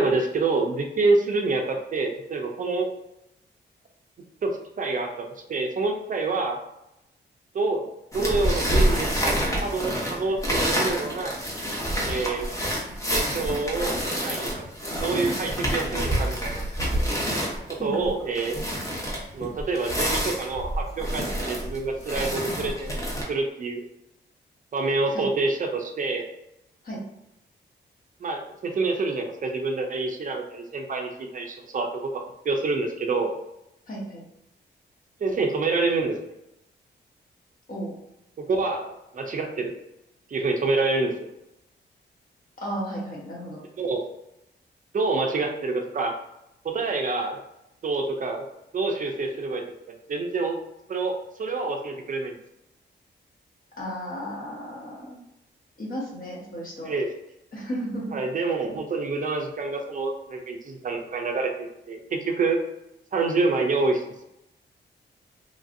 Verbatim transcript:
ですけど、実験するにあたって、例えばこの一つ機械があったとして、その機械はどう、どのような原理で稼働しているような、えー、現象を、どういう解析をするかみたいなことを、えー、例えばゼミとかの発表会とかで自分がスライドをプレゼンするっていう場面を想定したとして、はい、まあ説明するじゃないですか。自分だったり調べたり先輩に聞いたりして教わったことを発表するんですけど、はいはい、先生に止められるんです。おここは間違ってるっていうふうに止められるんです。ああ、はいはい、なるほど。でもどう間違ってるかとか、答えがどうとか、どう修正すればいいとか、全然それをそれは教えてくれないんです。ああ、いますね、そういう人。はい、でも本当に無駄な時間がそのなんかいちじかんとかに流れていって、結局さんじゅうまい用意して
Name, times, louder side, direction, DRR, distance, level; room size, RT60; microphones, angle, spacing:
voice 1, 0.0-2.9 4.4-6.6 7.5-7.9 8.1-9.4 9.6-11.3 12.0-12.5 13.1-13.9 14.2-14.5 15.0-16.6 17.7-18.6 19.3-23.0 23.3-23.8 24.7-26.3 28.2-33.3 35.2-36.1 38.4-39.7 40.3-41.1 43.8-44.0 44.9-46.1 46.6-47.4 47.8-48.4 48.7-49.6 50.1-50.6 50.9-52.4 56.8-57.1 58.1-62.6 63.1-64.2, right 3 dB, 45° right, 2 dB, 0.4 m, -27 dB
sound 1, 8.1-23.2, equal, 15° left, 0.9 m, -27 dB
voice 2, 17.8-18.1 25.1-25.3 26.8-27.0 33.9-34.2 37.7-37.9 42.6-43.6 53.8-55.2 55.8-56.9 57.5-58.2, equal, 50° left, -4 dB, 1.2 m, -34 dB
3.1 x 2.5 x 2.5 m, 0.87 s
cardioid pair, 105°, 19 cm